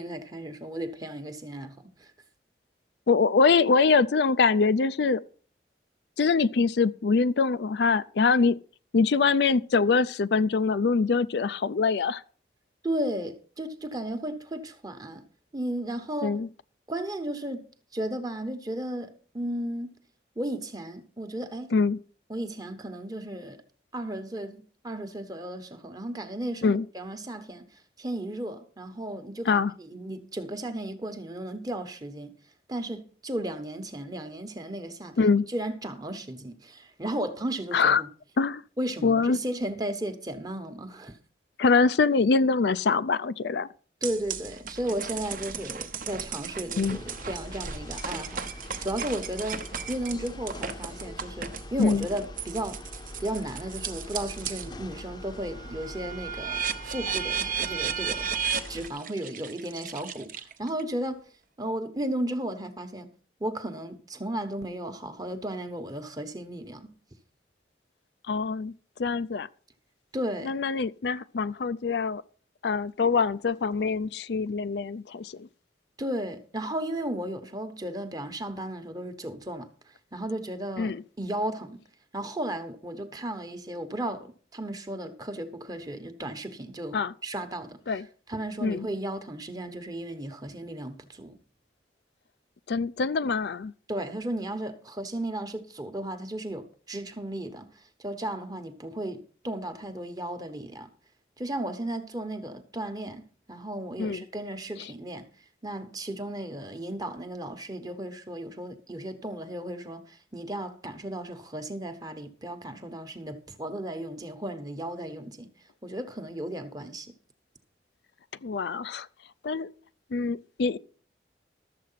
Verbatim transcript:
才开始说我得培养一个新爱好。我我我也我也有这种感觉，就是就是你平时不运动的话，然后你你去外面走个十分钟的路，你就会觉得好累啊。对，就就感觉会会喘，你然后嗯关键就是觉得吧，就觉得嗯，我以前我觉得哎，嗯我以前可能就是二十岁二十岁左右的时候，然后感觉那个时候，嗯比方说夏天天一热，然后你就感觉啊，你你整个夏天一过去，你就能掉十斤，但是就两年前两年前的那个夏天，我嗯，居然长了十斤，然后我当时就觉得，为什么是我新陈代谢减慢了吗？可能是你运动的少吧，我觉得。对对对，所以我现在就是在尝试，就是嗯这样这样的一个爱好。主要是我觉得运动之后才发现，就是因为我觉嗯得比较比较难的，就是我不知道是不是女生都会有一些那个腹部的这个这个脂肪会有有一点点小鼓，然后就觉得，呃，我运动之后我才发现，我可能从来都没有好好的锻炼过我的核心力量。哦，这样子啊。那对，那你那往后就要呃都往这方面去练练才行。对，然后因为我有时候觉得，比方上班的时候都是久坐嘛，然后就觉得嗯腰疼，然后后来我就看了一些，我不知道他们说的科学不科学，就短视频就啊，刷到的，对，他们说你嗯，会腰疼，实际上就是因为你核心力量不足。真真的吗？对，他说你要是核心力量是足的话，它就是有支撑力的，就这样的话你不会动到太多腰的力量。就像我现在做那个锻炼，然后我有时嗯跟着视频练，那其中那个引导那个老师也就会说，有时候有些动作他就会说，你一定要感受到是核心在发力，不要感受到是你的脖子在用劲或者你的腰在用劲。我觉得可能有点关系。哇，但是嗯也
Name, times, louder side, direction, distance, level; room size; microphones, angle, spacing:
voice 1, 0.0-2.1 12.8-15.2 15.5-16.4 16.9-17.7 17.9-19.9 20.4-21.7 22.3-23.6 23.9-32.3 32.7-38.1 38.8-41.2 44.0-52.8 53.2-58.3 58.7-61.2 61.6-63.1 63.4-66.9 70.1-70.5 76.0-79.7 80.1-81.8 82.1-91.4 93.9-100.9 101.4-105.2 105.6-115.5 115.8-117.1, right 1 dB, 20° right, 1.1 m, -35 dB
voice 2, 3.1-5.2 6.2-8.6 8.9-12.2 16.2-16.5 21.7-22.0 26.6-26.8 29.5-29.7 35.2-35.4 37.7-38.0 38.4-38.6 39.0-39.4 41.6-43.7 46.8-47.0 51.8-52.1 68.3-68.7 69.0-69.5 70.4-72.2 72.6-75.5 80.8-81.0 86.9-87.1 87.9-88.0 88.6-88.8 92.7-93.7 104.0-104.2 104.8-104.9 118.4-119.1 119.4-119.7 120.1-120.8, left 4 dB, 65° left, 0.4 m, -24 dB
sound 1, 44.0-54.7 55.2-60.8, right 7 dB, 45° right, 0.9 m, -35 dB
sound 2, 46.8-58.9, left 1 dB, 25° left, 0.7 m, -43 dB
12.5 x 7.6 x 5.7 m
head